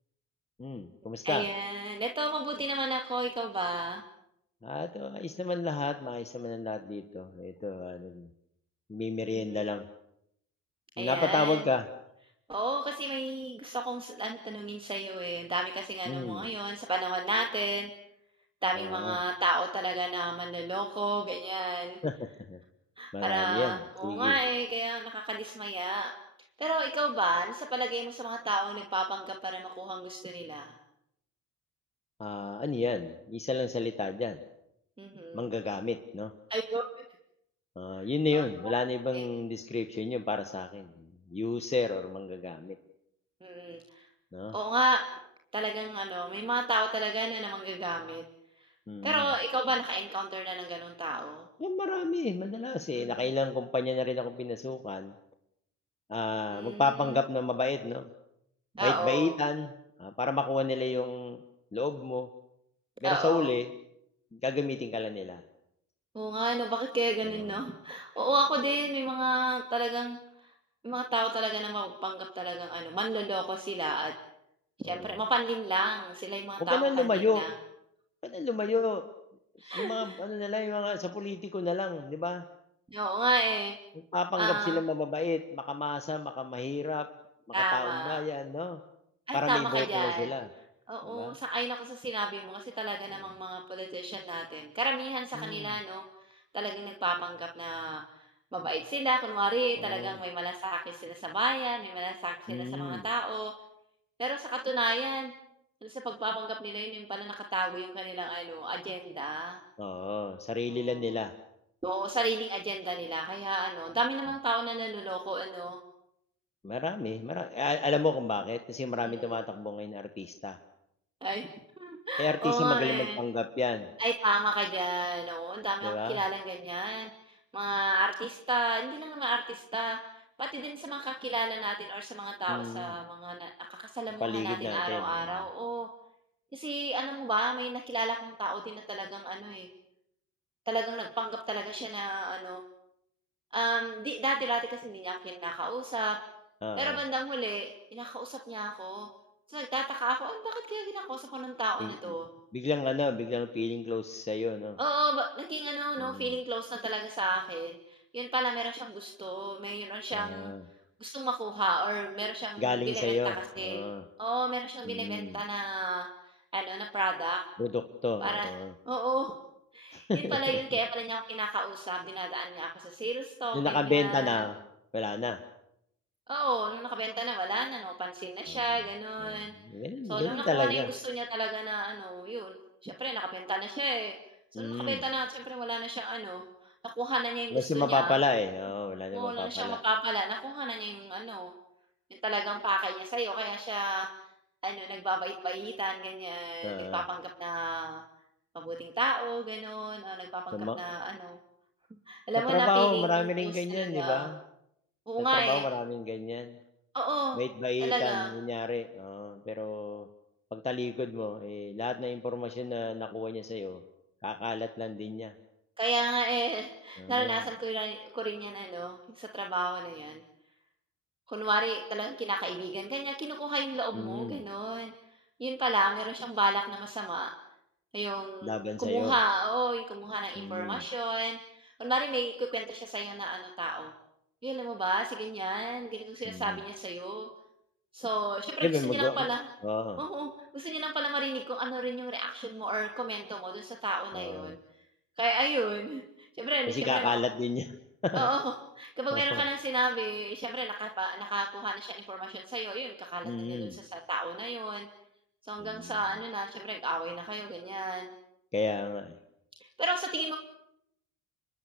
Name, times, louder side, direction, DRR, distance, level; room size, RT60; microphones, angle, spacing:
voice 1, 0.6-1.5 4.6-8.3 8.9-9.8 11.0-11.8 16.1-16.5 18.7-19.2 22.0-22.6 23.1-24.3 32.2-34.4 35.3-36.3 37.7-42.8 44.3-44.5 48.9-49.2 51.6-55.1 56.1-58.1 58.8-59.7 60.0-61.4 61.7-62.3 63.0-63.7 64.3-65.4 67.3-67.4 74.8-75.2 76.6-77.5 78.2-79.1 79.6-82.4 84.1-87.1 87.7-88.8 89.3-90.5 91.0-91.3 95.4-95.8 99.8-100.2 102.5-103.0 109.8-111.3 116.6-120.6 122.2-123.9 125.8-126.2 132.5-132.9 134.2-135.4 146.6-147.0 151.8-152.0 152.5-154.8 156.1-156.3 160.1-160.6 162.6-164.0 164.8-165.4 167.6-168.7 169.9-170.6 173.5-174.6 174.9-175.4 178.5-178.6 179.3-180.9 184.5-185.0 187.5-189.8 196.6-197.0 200.5-200.8 202.5-204.4 205.3-206.6 207.4-210.1 210.5-213.8 214.2-215.3 217.0-217.4 223.9-224.4 228.4-229.1 230.4-230.8 236.2-236.6 238.6-239.2 239.6-240.0 244.1-244.5 246.7-247.6 248.0-248.3 249.1-249.4 253.2-253.8 255.6-255.9 258.5-259.1, left 3 dB, 20° left, 7 dB, 1.6 m, -32 dB
voice 2, 1.2-4.0 9.3-9.6 11.0-11.6 12.5-17.9 18.6-22.0 23.0-26.1 26.6-30.7 35.0-35.5 36.5-36.8 38.3-38.8 39.1-39.2 43.4-44.0 44.5-45.1 45.5-48.2 49.0-51.4 56.5-56.8 58.8-59.3 63.0-63.5 66.1-70.2 70.8-74.1 74.8-77.5 79.6-80.2 82.9-83.7 84.4-84.8 87.5-88.2 89.3-90.3 90.9-96.0 96.3-98.0 98.5-103.5 104.2-105.3 105.8-109.6 110.7-111.1 111.8-115.8 119.1-119.4 121.2-121.5 121.8-123.2 124.0-127.1 127.5-130.0 130.4-135.9 136.5-139.7 140.7-142.6 143.5-146.2 146.8-149.1 149.5-152.3 154.8-160.5 161.0-163.2 163.6-163.8 164.2-166.1 166.5-167.4 168.2-168.5 168.9-169.3 169.7-174.4 176.3-179.5 180.1-182.6 182.8-184.1 184.6-186.4 187.0-188.2 189.1-191.5 192.2-194.1 194.6-198.0 198.5-201.4 202.1-203.1 203.4-204.3 205.1-205.6 206.9-207.4 207.8-208.3 215.8-220.2 221.3-224.9 225.4-227.3 227.9-233.9 234.4-237.3 237.9-239.4 240.0-244.6 245.2-246.0 246.4-247.1 248.1-254.9 255.5-258.1 259.8-260.4, right 1 dB, 15° right, 4 dB, 2.6 m, -32 dB
26.5 x 21.5 x 8.6 m, 0.77 s
cardioid pair, 90°, 30 cm